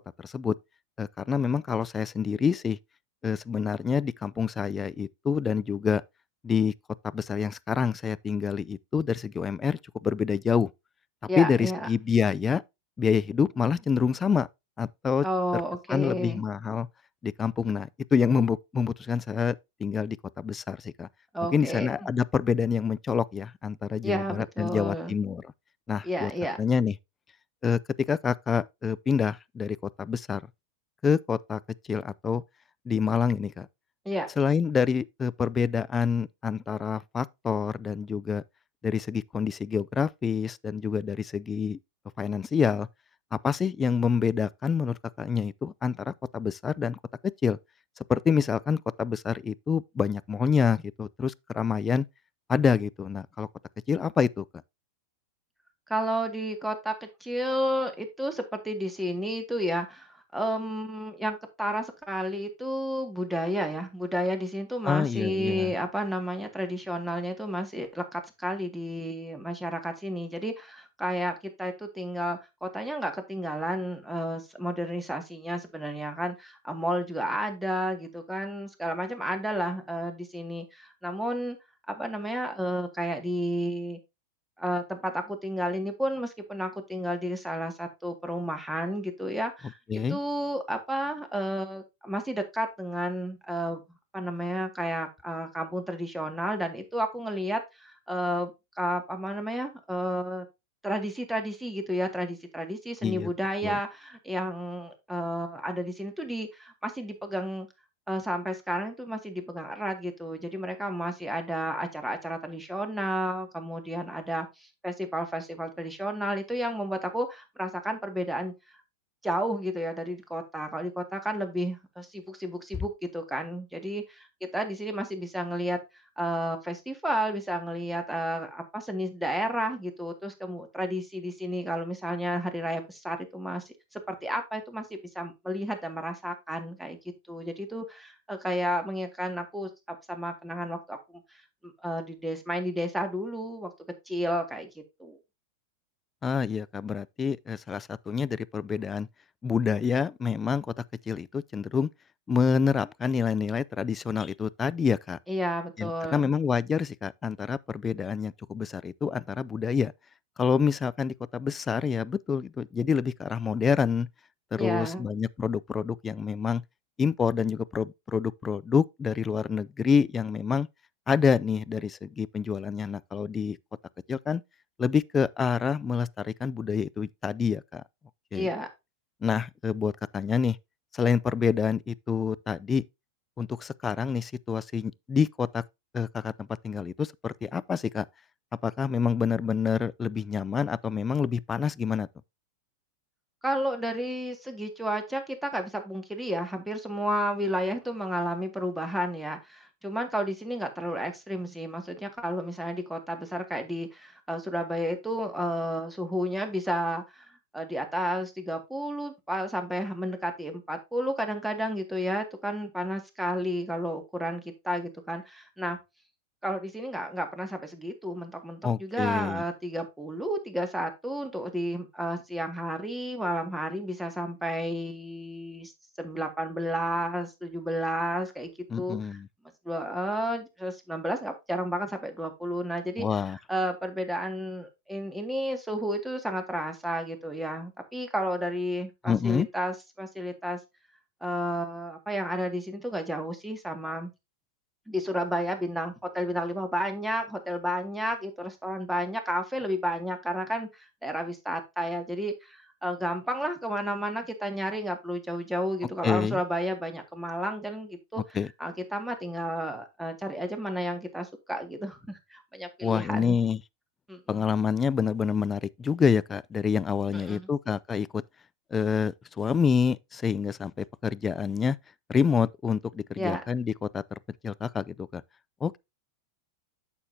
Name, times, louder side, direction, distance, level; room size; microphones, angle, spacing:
voice 1, 0.2-0.5 1.0-2.8 3.2-6.0 6.4-6.7 7.1-10.7 11.4-12.6 13.0-14.5 14.8-15.3 15.5-15.6 15.9-16.9 17.2-21.1 21.5-25.4 25.9-26.3 26.6-26.9 27.6-27.8 28.1-30.4 31.0-31.6 31.9-32.4 32.9-33.7 34.4-38.4 38.8-41.8 42.2-42.9 43.3-47.0 47.4-47.6 48.0-52.0 52.5-53.5 53.9-54.4 64.8-65.7 89.9-90.2 103.0-103.3 103.6-103.8 146.2-149.1 149.4-151.9 152.3-155.2 155.8-159.9 160.4-164.1 164.5-166.6 167.0-170.7 171.1-173.6 174.1-174.4 174.8-177.8 178.3-178.5 179.2-180.6 180.9-182.8 183.4-185.6 185.9-188.0 188.6-192.1 218.6-219.4 228.7-229.3 233.0-233.4 239.1-239.5 256.0-256.4 258.3-258.5 262.8-263.6 264.3-268.2 268.7-271.8 272.1-274.0 274.4-275.2 275.6-275.8, left 6 dB, 20° left, 0.4 m, -27 dB
voice 2, 11.3-11.9 15.2-16.4 21.3-21.9 24.0-25.1 26.0-26.6 34.1-34.3 55.9-81.6 81.9-84.0 84.6-89.8 90.1-93.8 94.1-100.5 100.8-107.7 108.1-118.5 119.2-125.8 126.2-133.6 133.9-137.0 137.3-141.2 141.6-143.7 144.1-144.7 145.0-145.2 155.3-156.3 164.6-165.1 178.3-178.7 193.4-207.3 207.5-215.8 216.4-225.7 226.0-228.5 228.8-229.0 229.7-233.1 233.5-240.6 241.2-244.1 244.9-258.2 258.6-263.4 264.1-264.2 267.1-267.5 273.2-273.4, equal, 5° right, 2.0 m, -32 dB
8.7 x 7.0 x 2.7 m
hypercardioid pair, 125°, 0 cm